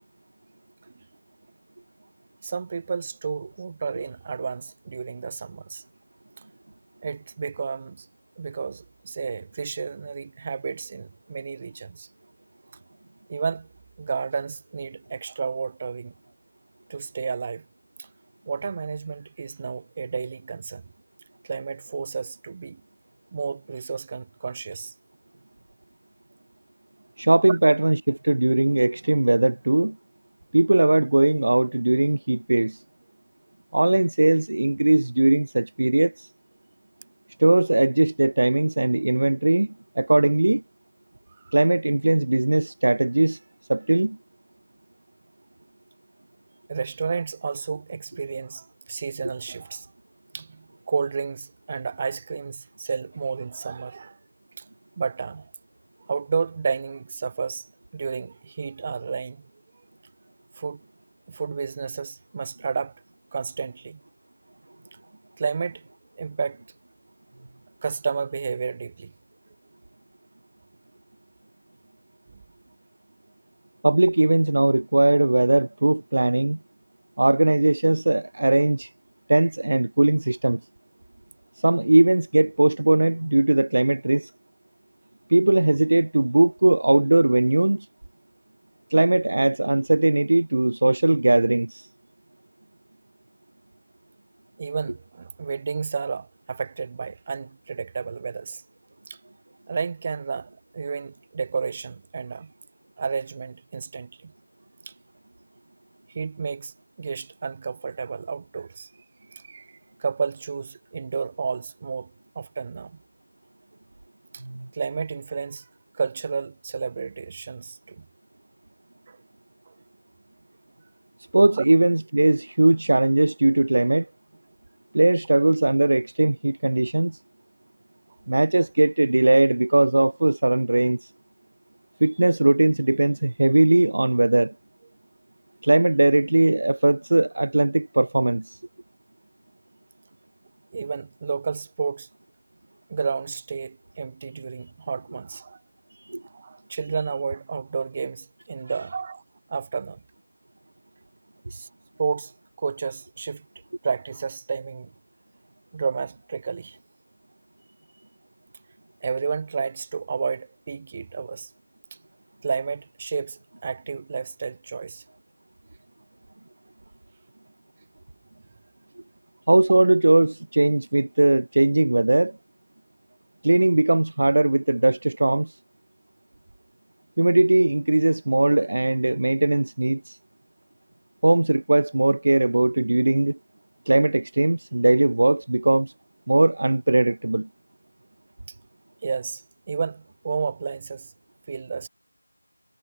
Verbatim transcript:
Some people store water in advance during the summers. It becomes because say precautionary habits in many regions. Even gardens need extra watering to stay alive. Water management is now a daily concern. Climate forces us to be more resource con- conscious. Shopping patterns shift during extreme weather too. People avoid going out during heat waves. Online sales increase during such periods. Stores adjust their timings and inventory accordingly. Climate influence business strategies subtle. Restaurants also experience seasonal shifts. Cold drinks and ice creams sell more in summer, but uh, outdoor dining suffers during heat or rain. Food, food businesses must adapt constantly. Climate impact customer behavior deeply. Public events now require weather-proof planning. Organizations arrange tents and cooling systems. Some events get postponed due to the climate risk. People hesitate to book outdoor venues. Climate adds uncertainty to social gatherings. Even weddings are affected by unpredictable weathers. Rain can uh, ruin decoration and uh, arrangement instantly. Heat makes guests uncomfortable outdoors. Couples choose indoor halls more often now. Climate influence cultural celebrations too. Sports events face huge challenges due to climate. Players struggles under extreme heat conditions. Matches get delayed because of sudden rains. Fitness routines depends heavily on weather. Climate directly affects athletic performance. Even local sports grounds stay empty during hot months. Children avoid outdoor games in the afternoon. Sports coaches shift practices timing dramatically. Everyone tries to avoid peak heat hours. Climate shapes active lifestyle choice. Household chores change with uh, changing weather. Cleaning becomes harder with the dust storms. Humidity increases mold and maintenance needs. Homes requires more care about during climate extremes. Daily works becomes more unpredictable. Yes, even home appliances feel the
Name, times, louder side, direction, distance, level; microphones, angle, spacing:
voice 1, 2.4-5.8 7.0-8.1 8.4-12.1 13.3-13.7 14.0-16.1 16.9-17.6 18.0-18.1 18.5-20.8 21.4-22.8 23.3-24.9 27.5-27.6 46.7-49.9 50.3-54.2 54.6-54.7 55.0-55.5 56.1-57.7 57.9-59.4 60.6-60.8 61.3-62.9 63.3-64.0 65.4-65.8 66.2-66.6 67.8-69.1 72.3-72.4 94.6-98.6 99.1-99.2 99.7-102.5 103.0-104.3 106.1-108.9 109.3-112.9 114.3-114.4 114.7-115.6 116.0-118.1 119.1-119.2 119.7-119.8 121.6-121.7 140.7-142.1 142.9-145.6 146.3-149.2 149.5-150.0 151.5-151.7 152.0-152.3 152.6-153.5 153.8-154.9 155.7-156.8 159.0-161.5 162.4-165.0 189.0-189.4 189.7-191.1 191.5-191.9, right 5 dB, 15° right, 0.9 m, -31 dB
voice 2, 27.2-30.0 30.5-32.8 33.7-36.3 37.4-39.7 40.0-40.6 41.5-43.4 43.7-44.2 73.8-76.6 77.2-78.9 79.3-80.6 81.6-84.3 85.3-87.9 88.9-91.9 114.4-114.7 121.3-124.1 124.9-127.2 128.3-131.1 132.0-134.5 135.6-138.6 146.1-146.2 169.5-172.4 173.4-175.5 177.2-180.2 181.2-183.4 183.9-185.9 186.3-187.5, right 2 dB, 35° right, 0.4 m, -19 dB
figure-of-eight pair, 175°, 0 cm